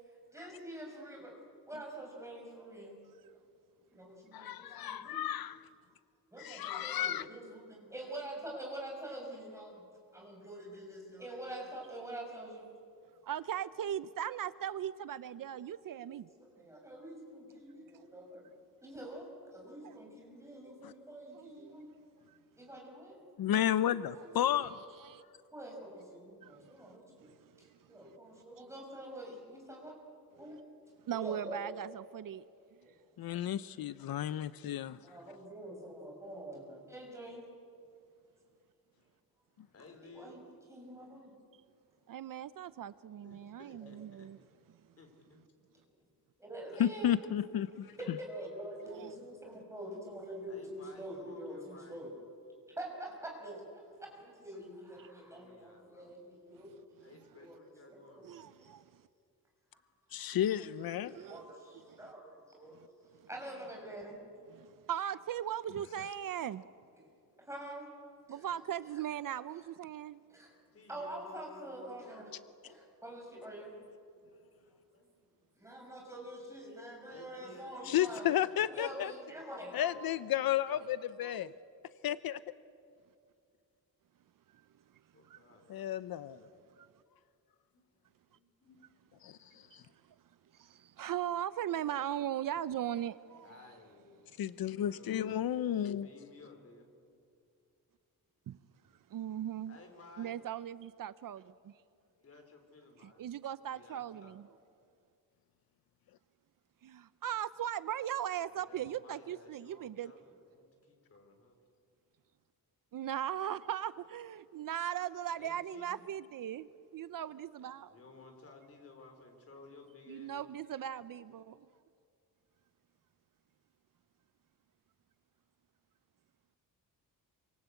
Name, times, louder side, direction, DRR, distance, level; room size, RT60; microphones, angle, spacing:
voice 1, 0.3-1.3 1.7-3.0 3.9-5.2 6.3-9.8 10.1-12.7 15.9-16.0 16.4-18.4 18.8-21.9 22.6-23.2 23.9-24.5 25.5-27.3 27.6-30.0 30.3-30.7 31.1-31.6 32.8-33.0 33.3-33.7 34.0-34.2 35.0-37.5 40.1-40.4 40.7-41.3 46.4-47.1 48.0-52.1 52.7-56.7 57.3-57.6 57.9-58.3 58.6-58.8 60.1-60.2 61.0-62.8 63.3-64.1 67.4-67.9 68.3-68.5 68.8-69.0 69.5-69.7 70.3-70.5 70.9-72.3 72.6-73.7 75.6-78.3 78.7-79.9, right 1 dB, 10° right, 0 dB, 6.2 m, -46 dB
voice 2, 4.3-5.6 6.4-7.2 20.8-20.9 23.4-24.7 33.2-35.0 46.8-47.9 60.1-61.1 77.9-79.1 79.7-81.5 82.0-82.4 85.7-86.4 89.2-89.8 94.4-96.1, left 11 dB, 75° left, 15 dB, 0.7 m, -32 dB
voice 3, 13.2-16.3 19.8-19.9 21.3-21.7 25.1-25.2 26.4-26.6 31.1-32.4 42.1-44.4 48.9-49.1 58.2-58.8 61.1-61.4 64.6-66.6 68.3-70.2 81.3-81.5 85.3-85.4 90.6-93.5 98.5-98.6 99.1-99.8 100.2-101.7 103.2-104.4 106.8-110.1 112.9-117.9 120.1-121.6, right 10 dB, 65° right, 15 dB, 0.6 m, -38 dB
voice 4, 39.7-40.4 43.2-44.3 45.0-45.4 50.5-52.0 55.2-56.7 57.0-58.5 61.1-61.3 61.9-62.0 63.5-64.5 70.7-72.3 74.1-75.5 76.1-76.7 77.1-78.8 79.9-81.0 85.1-86.0 86.2-86.6 87.7-88.0 88.3-88.8 93.4-94.3 94.7-96.9 98.9-99.0 99.7-100.5 102.0-103.2 103.7-104.4 108.5-111.6 115.3-116.0 117.9-120.6, left 3 dB, 40° left, 5 dB, 4.0 m, -57 dB
27.0 x 25.5 x 8.4 m, 2.4 s
wide cardioid pair, 180°, 36 cm